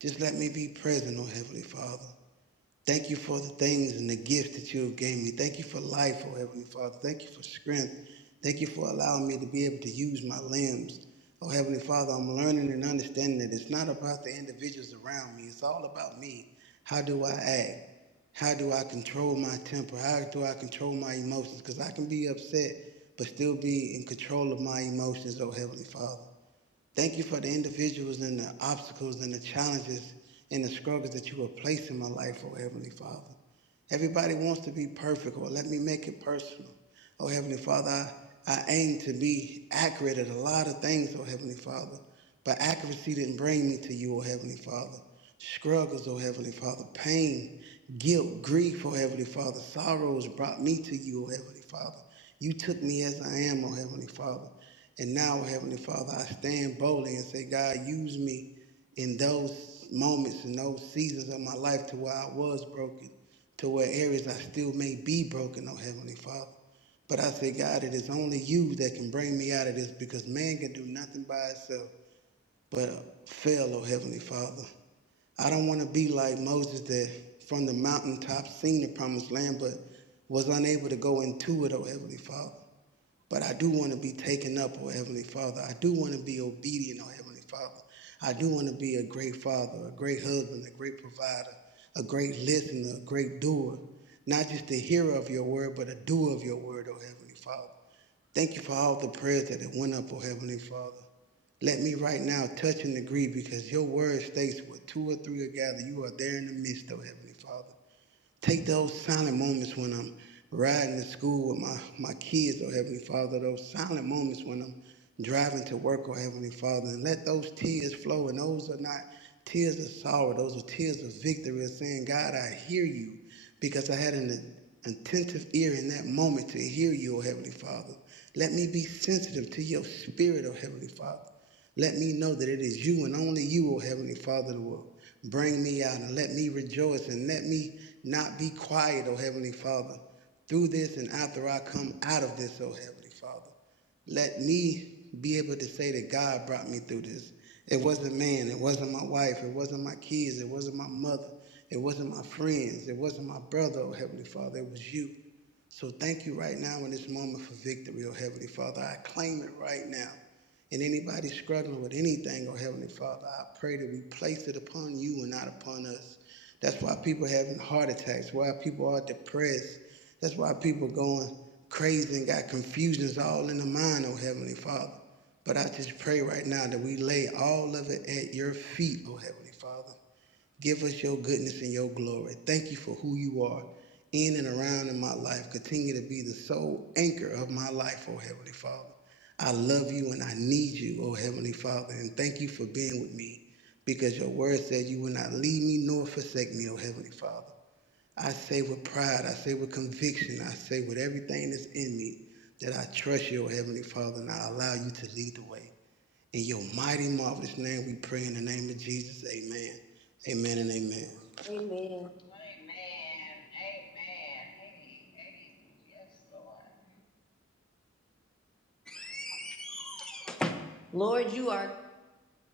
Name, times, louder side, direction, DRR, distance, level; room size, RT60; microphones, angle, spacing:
voice 1, 0.0-2.1 2.9-11.0 11.4-16.4 16.9-17.7 18.3-22.7 23.2-26.2 27.0-30.1 30.5-33.2 33.9-36.7 37.0-38.1 38.5-42.0 42.5-45.0 45.4-58.4 59.0-63.1 63.6-66.5 67.1-71.9 72.7-74.7 75.4-77.2 77.5-79.8 80.3-82.5 83.3-91.5 91.9-93.8 94.3-97.7 98.3-101.0 101.6-107.6 108.4-114.7 115.2-124.5 124.8-131.2 131.8-140.0 140.5-142.9 143.2-143.4 144.1-144.9 145.1-151.2 151.7-155.1 155.7-160.2 160.7-169.8 170.2-171.3 171.7-174.9 175.5-179.9 180.6-183.6 184.1-188.9 189.4-193.4 193.9-197.4 198.2-202.1 202.6-205.7 206.3-209.8 210.2-211.2, right 5 dB, 60° right, 13 dB, 0.4 m, -32 dB
voice 2, 210.5-211.3 212.3-217.0, left 2 dB, 25° left, 2 dB, 1.0 m, -46 dB
voice 3, 211.5-212.1 218.9-220.6 220.9-221.7, equal, 5° left, 4 dB, 0.6 m, -34 dB
8.5 x 7.2 x 4.3 m, 1.2 s
head